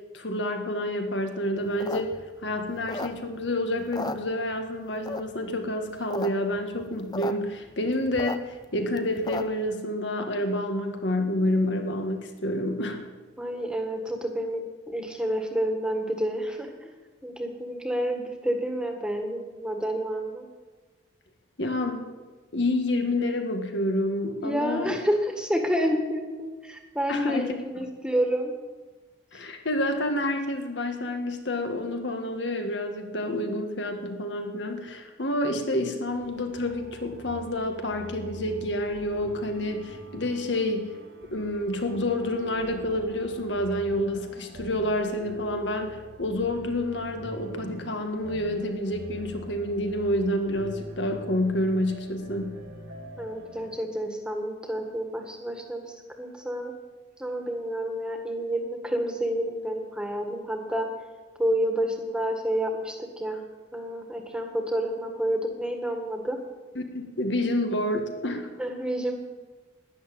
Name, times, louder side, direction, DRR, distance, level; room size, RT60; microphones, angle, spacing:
voice 1, 0.1-13.0 21.6-22.0 22.5-25.0 27.1-27.8 29.3-40.9 41.3-52.6 66.8-68.5, left 1 dB, 70° left, 5 dB, 1.8 m, -28 dB
sound 1, 1.7-3.5 3.8-4.7 5.1-5.5 5.9-6.3 6.5-6.6 6.8-7.3 7.7-9.7, left 3 dB, 20° left, 0.6 m, -34 dB
voice 2, 13.4-16.9 17.2-20.4 24.4-28.5 53.2-56.7 57.2-60.9 61.4-63.4 63.7-66.4 68.6-69.2, equal, 5° right, 4 dB, 1.7 m, -29 dB
sound 2, 36.1-53.8, equal, 75° right, 2.1 m, -44 dB
12.5 x 10.5 x 8.6 m, 1.3 s
head